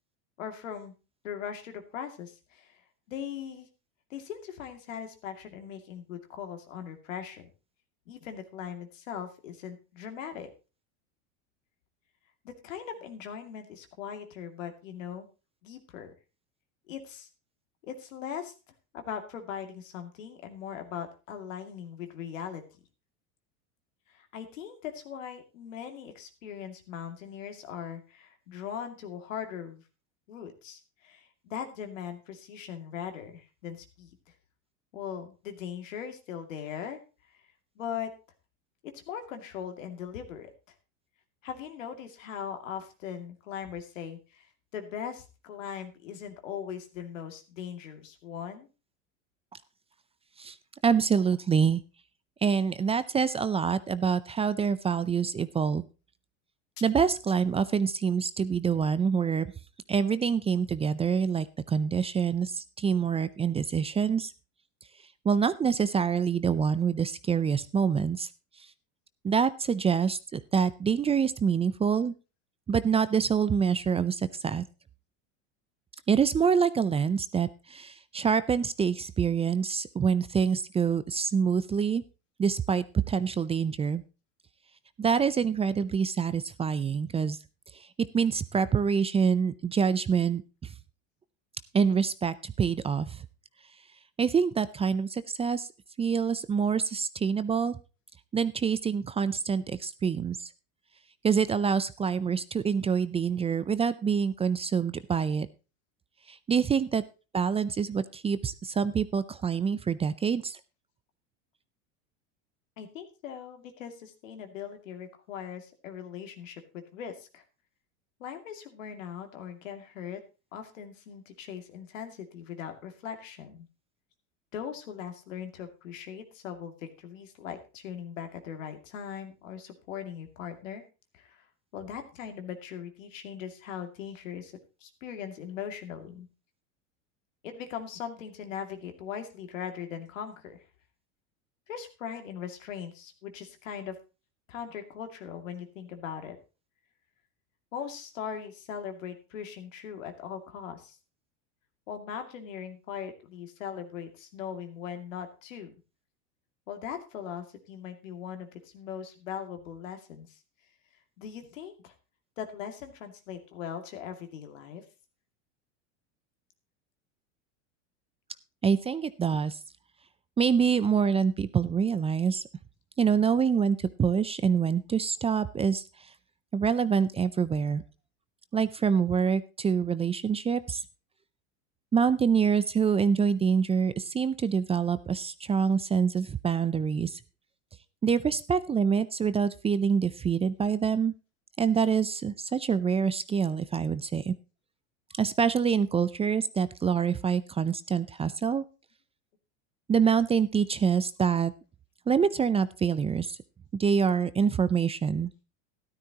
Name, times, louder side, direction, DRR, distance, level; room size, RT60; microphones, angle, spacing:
voice 1, 0.4-0.9 1.2-2.8 3.1-3.7 4.1-7.5 8.1-10.5 12.4-15.3 15.6-16.1 16.9-17.3 17.8-18.5 18.9-22.6 24.1-29.8 30.3-34.2 34.9-37.0 37.8-38.1 38.9-40.5 41.4-48.7 112.8-117.4 118.2-120.2 120.5-123.7 124.5-130.8 131.1-131.4 131.7-134.5 134.8-136.3 137.4-140.6 141.7-144.0 144.5-146.4 147.7-151.0 151.9-155.7 156.7-160.4 161.2-161.9 162.4-164.8, left 8 dB, 85° left, 6 dB, 2.5 m, -40 dB
voice 2, 50.8-51.8 52.4-55.9 56.8-59.5 59.9-64.3 65.2-68.3 69.2-72.1 72.7-74.6 76.1-82.0 82.4-84.0 85.0-87.4 88.1-90.7 91.7-93.2 94.2-95.7 96.0-97.8 98.3-100.5 101.2-105.5 106.3-107.0 107.3-110.6 168.6-169.6 170.4-172.4 173.0-175.8 176.5-177.8 178.5-180.8 181.9-187.2 188.0-191.1 191.6-194.3 195.2-198.6 199.9-201.5 202.1-203.4 203.8-205.3, right 6 dB, 15° right, 16 dB, 0.5 m, -26 dB
13.5 x 12.5 x 2.9 m, 0.31 s
supercardioid pair, 115°, 37 cm